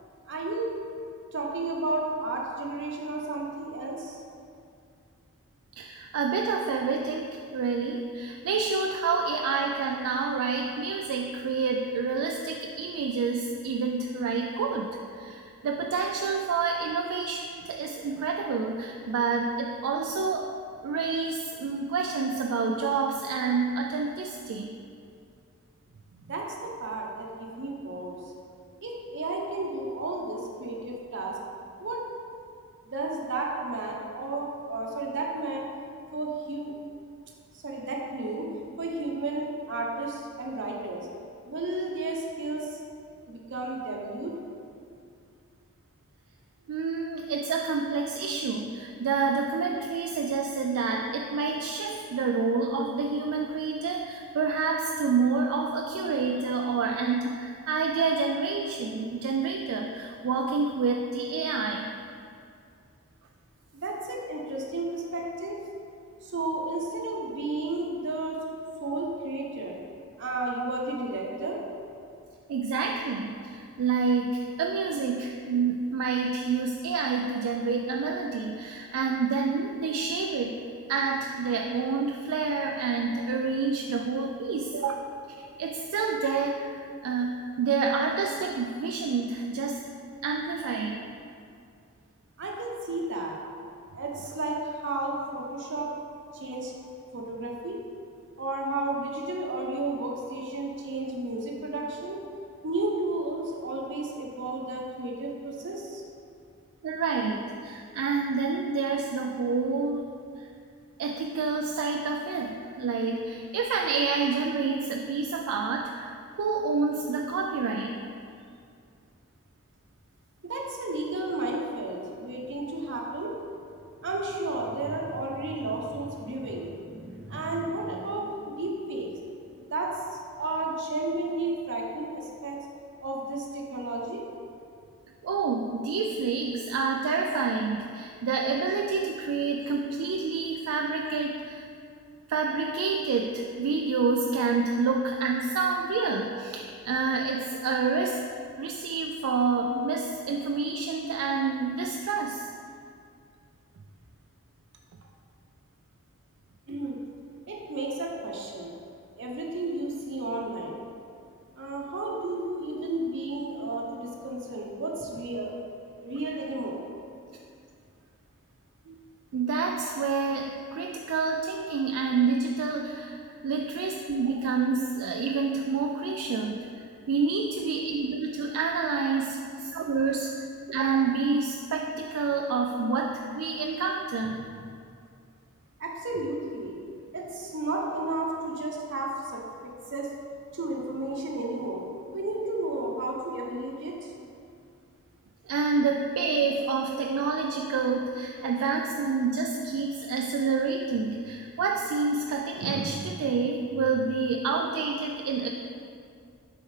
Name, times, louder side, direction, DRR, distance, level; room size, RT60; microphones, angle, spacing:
voice 1, 0.3-0.7 1.3-4.2 26.3-28.2 28.8-31.4 31.8-32.0 32.9-35.7 36.1-36.7 37.5-38.5 38.8-41.1 41.5-42.8 43.3-44.3 63.8-65.6 66.2-68.4 68.8-69.8 70.2-71.6 92.4-93.4 93.9-95.9 96.3-96.7 97.1-97.8 98.4-102.2 102.6-106.0 120.4-123.3 124.0-129.1 129.5-132.6 133.0-134.2 156.7-157.0 157.5-158.7 159.2-160.7 161.6-165.5 166.0-166.8 185.8-186.7 187.1-190.1 190.5-191.8 192.1-194.1, right 2 dB, 60° right, 0 dB, 0.8 m, -32 dB
voice 2, 5.8-20.5 20.8-24.7 46.7-61.9 72.5-80.6 80.9-84.9 85.6-87.3 87.6-89.8 90.2-91.0 106.8-110.1 110.4-110.5 111.0-118.0 135.2-141.7 142.3-148.2 148.6-152.5 168.9-169.0 169.3-176.6 177.1-180.3 180.7-184.5 195.5-205.5, right 4 dB, 75° right, 2 dB, 0.3 m, -28 dB
7.1 x 4.2 x 3.2 m, 2.4 s
head